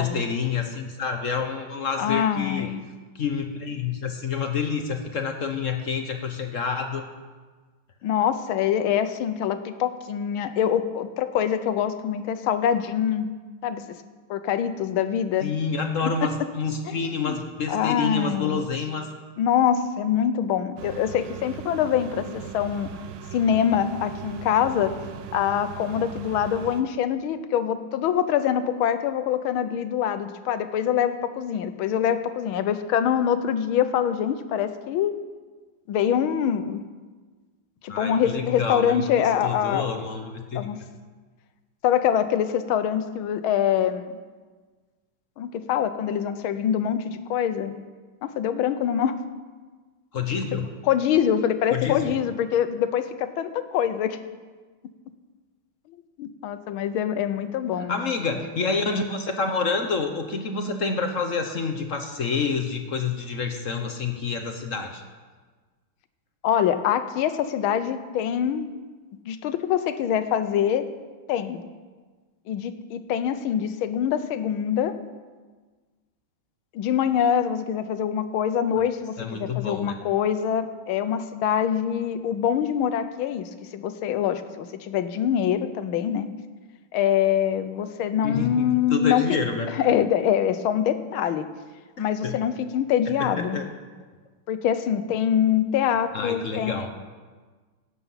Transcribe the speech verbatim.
besteirinha, assim, sabe? É um, um lazer Ai. que, que me preenche, assim, é uma delícia. Fica na caminha quente, aconchegado. Nossa, é, é assim, aquela pipoquinha. Eu, outra coisa que eu gosto muito é salgadinho, sabe? Esses porcaritos da vida. Sim, adoro umas, uns fini, umas besteirinhas, umas Ai, guloseimas. nossa, é muito bom. Eu, eu sei que sempre quando eu venho pra sessão cinema aqui em casa, a cômoda aqui do lado eu vou enchendo de, porque eu vou, tudo eu vou trazendo pro quarto e eu vou colocando ali do lado, tipo, ah, depois eu levo pra cozinha, depois eu levo pra cozinha. Aí vai ficando no outro dia, eu falo, gente, parece que veio um, tipo, um Ai, que res- legal, é restaurante, muito a, gostoso. Eu a- amo, amo a- besteirinha. nossa, sabe aquela, aqueles restaurantes que, é, como que fala? Quando eles vão servindo um monte de coisa? Nossa, deu branco no nome. Rodízio? Rodízio, eu falei, parece Rodízio. rodízio, porque depois fica tanta coisa aqui. Nossa, mas é, é muito bom. Amiga, e aí onde você tá morando, o que que você tem pra fazer assim de passeios, de coisas de diversão assim que é da cidade? Olha, aqui essa cidade tem de tudo que você quiser fazer, tem. E, de- e tem assim, de segunda a segunda, de manhã, se você quiser fazer alguma coisa, à noite, se Isso você é quiser muito fazer bom, alguma né? coisa. É uma cidade. O bom de morar aqui é isso, que se você, lógico, se você tiver dinheiro também, né? é, você não, Tudo é não fica. dinheiro, né? É, é- é só um detalhe, mas você não fica entediado. Porque assim, tem Ai, teatro, que legal. tem.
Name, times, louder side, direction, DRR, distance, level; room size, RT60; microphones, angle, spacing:
voice 1, 0.0-2.7 3.1-7.1 15.4-19.1 37.9-40.7 50.1-50.7 51.7-52.1 57.9-65.0 79.2-79.9 88.2-89.7 92.0-92.4 93.2-93.7 96.1-96.9, left 5 dB, 50° left, 5 dB, 1.0 m, -28 dB
voice 2, 2.0-2.8 8.0-13.3 13.6-14.0 14.3-15.5 16.0-16.3 16.8-17.4 17.7-18.7 19.4-22.9 23.3-24.9 25.3-35.2 35.9-36.8 37.8-39.9 40.5-40.8 41.8-44.2 45.4-47.7 48.2-49.2 50.9-54.2 56.2-58.0 66.4-68.7 69.3-70.9 71.3-71.6 72.5-75.0 76.7-86.3 86.9-89.4 89.7-91.5 92.0-93.6 94.5-97.0, left 9 dB, 90° left, 11 dB, 1.6 m, -24 dB
computer lab, 20.8-26.8, right 9 dB, 85° right, 1.6 m, -39 dB
16.5 x 8.3 x 5.7 m, 1.4 s
omnidirectional pair, 2.2 m